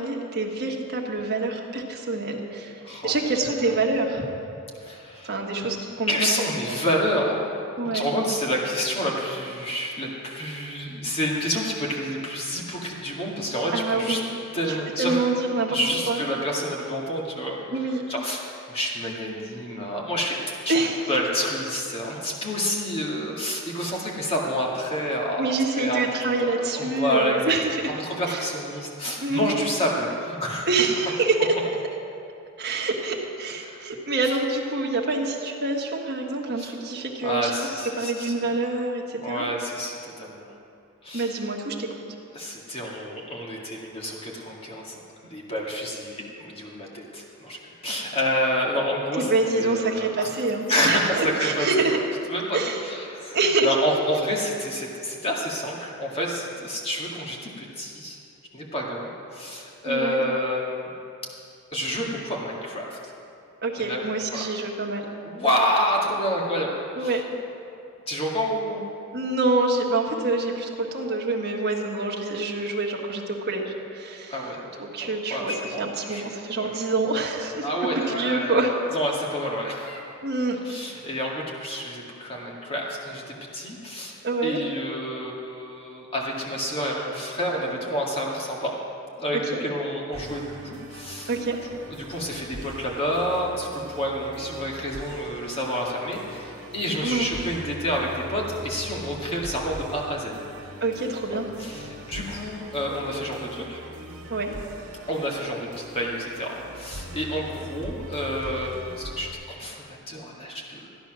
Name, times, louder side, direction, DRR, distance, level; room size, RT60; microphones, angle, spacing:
voice 1, 0.0-4.3 5.2-6.4 6.7-6.8 7.8-8.0 13.7-14.2 14.7-15.8 16.1-16.2 17.7-18.0 20.7-21.1 25.4-27.9 28.3-28.4 29.2-29.6 30.7-31.4 32.6-37.5 38.0-39.5 41.1-41.9 49.1-52.0 52.5-52.8 53.3-53.7 59.8-60.2 63.6-65.0 67.0-67.2 69.1-74.3 74.8-77.6 77.9-78.7 80.2-80.8 84.2-84.6 89.3-89.4 91.3-91.6 97.0-97.3 100.8-101.4 104.3-104.5, right 3 dB, 45° right, 0 dB, 1.6 m, -26 dB
voice 2, 2.8-3.1 4.8-5.3 6.1-7.5 7.8-14.2 14.5-15.2 15.7-17.6 18.1-18.4 18.7-26.1 26.4-27.4 27.8-30.7 33.6-33.8 34.3-34.4 36.6-36.7 37.2-38.3 39.2-40.4 41.0-41.3 42.3-45.0 45.3-49.3 49.6-50.3 50.7-52.0 52.3-58.2 58.5-60.9 61.7-63.0 63.8-64.0 64.3-64.4 65.2-67.2 68.1-68.8 74.3-74.7 75.0-76.2 76.6-76.8 77.6-78.7 78.9-80.0 80.6-84.2 84.4-88.7 89.2-91.3 92.0-100.4 101.6-103.8 105.1-110.8, equal, 25° left, -2 dB, 2.0 m, -28 dB
Musical instrument, 90.1-109.3, right 1 dB, 80° right, 1.5 m, -41 dB
14.5 x 10.5 x 6.2 m, 2.7 s
head